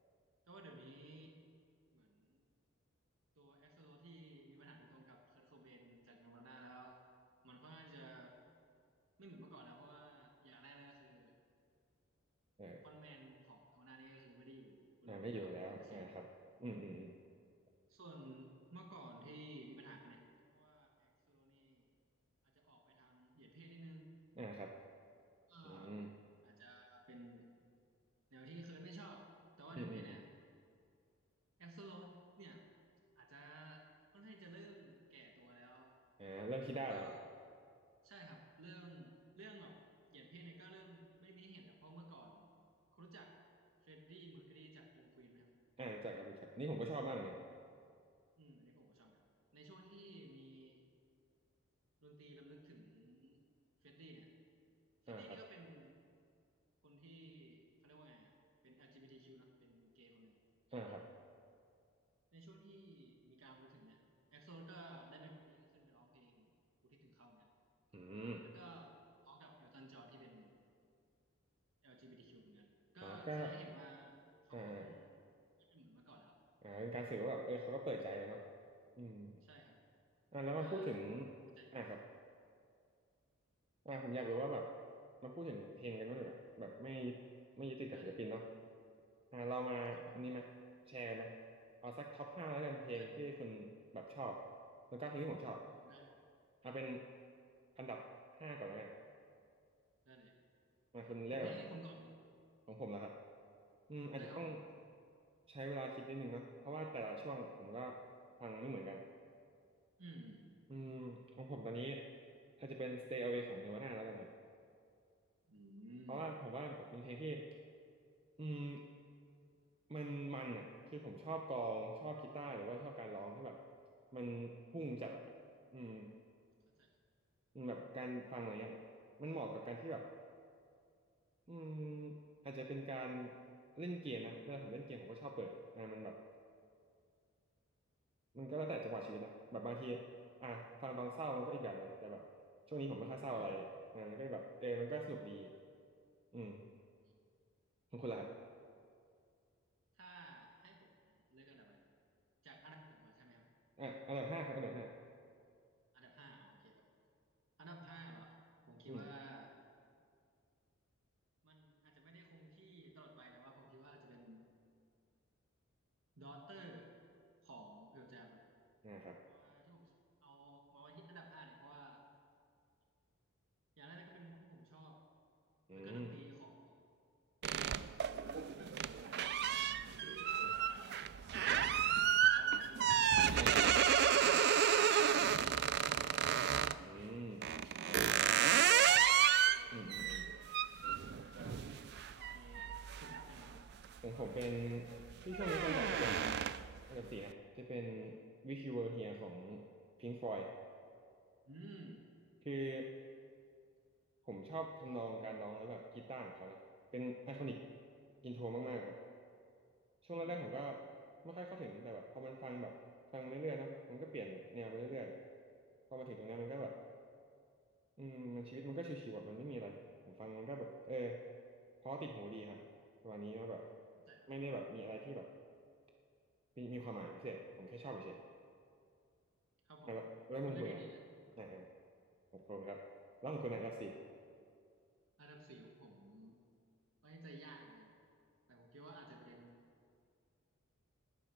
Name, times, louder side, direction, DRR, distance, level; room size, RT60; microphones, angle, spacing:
voice 1, 0.5-1.4 1.9-2.4 3.4-7.0 7.4-8.4 9.2-11.3 12.8-16.2 17.9-21.9 22.5-24.1 25.5-25.9 26.4-27.5 28.3-29.3 29.6-30.2 31.6-32.6 33.2-33.8 34.1-36.0 36.7-37.3 38.0-39.8 40.1-42.5 42.9-43.3 43.8-45.5 48.4-49.2 49.5-50.8 52.0-53.4 53.8-54.3 55.0-56.0 56.8-58.3 58.6-60.4 62.3-64.0 64.3-66.5 66.8-67.5 68.4-68.9 69.2-70.5 71.8-72.7 72.9-74.2 74.4-75.1 75.6-76.4 79.4-79.8 80.5-81.0 81.6-81.7 87.9-88.1 90.0-90.2 92.9-93.1 95.7-96.2 100.0-100.3 101.3-102.3 104.2-104.6 110.0-110.5 115.5-116.3 126.8-127.0 143.3-143.6 149.9-151.8 152.4-153.5 155.9-156.9 157.6-158.3 158.7-159.5 161.4-164.5 166.2-166.9 167.4-168.4 169.3-169.9 170.2-172.0 173.8-175.0 175.7-176.8 177.4-178.5 178.8-179.5 179.9-180.8 182.1-182.8 184.1-184.4 184.7-185.7 190.0-190.5 191.3-192.7 193.0-193.6 201.4-202.0 210.1-210.4 224.1-224.3 229.6-230.0 230.5-231.0 235.2-236.4 237.0-237.9 238.5-239.6, right 2 dB, 80° right, 2 dB, 1.4 m, -57 dB
voice 2, 15.1-16.3 16.6-17.2 24.4-24.7 25.6-26.1 29.8-30.2 36.2-37.1 45.8-47.4 55.1-55.4 60.7-61.1 67.9-68.5 73.0-73.5 74.5-75.0 76.6-78.4 79.0-79.4 80.3-81.3 81.7-82.0 83.8-84.7 85.2-87.2 87.6-88.5 89.3-90.5 90.9-91.4 91.8-93.7 93.9-94.4 94.9-95.6 96.6-97.0 97.8-98.1 98.4-98.9 100.9-101.6 102.7-103.2 103.9-104.6 105.5-108.0 108.4-109.0 110.7-112.0 112.6-114.3 116.1-117.5 118.4-118.8 119.9-123.6 124.1-125.2 125.7-126.2 127.5-128.8 129.2-130.1 131.5-133.4 133.8-136.2 138.3-140.1 140.4-142.3 142.7-143.7 143.9-145.5 146.3-146.7 147.9-148.3 153.8-154.9 158.9-159.1 168.8-169.2 175.7-176.2 183.4-183.7 186.8-187.5 187.9-188.4 189.7-190.3 194.0-194.9 195.3-196.4 196.9-199.7 200.0-200.5 202.5-202.9 204.3-206.6 206.9-207.6 208.2-209.0 210.0-210.8 211.2-212.8 213.1-215.2 215.9-216.8 218.0-219.8 220.1-221.2 221.8-222.6 223.0-223.7 224.3-225.3 226.6-228.2 229.9-230.8 231.4-231.7 232.3-232.8 233.2-234.0, right 2 dB, 25° right, 2 dB, 0.7 m, -44 dB
sound 1, 177.4-186.8 187.4-193.9 194.3-194.6 194.9-196.8, right 9 dB, 50° right, 0.4 m, -32 dB
19.0 x 11.5 x 4.6 m, 2.2 s
head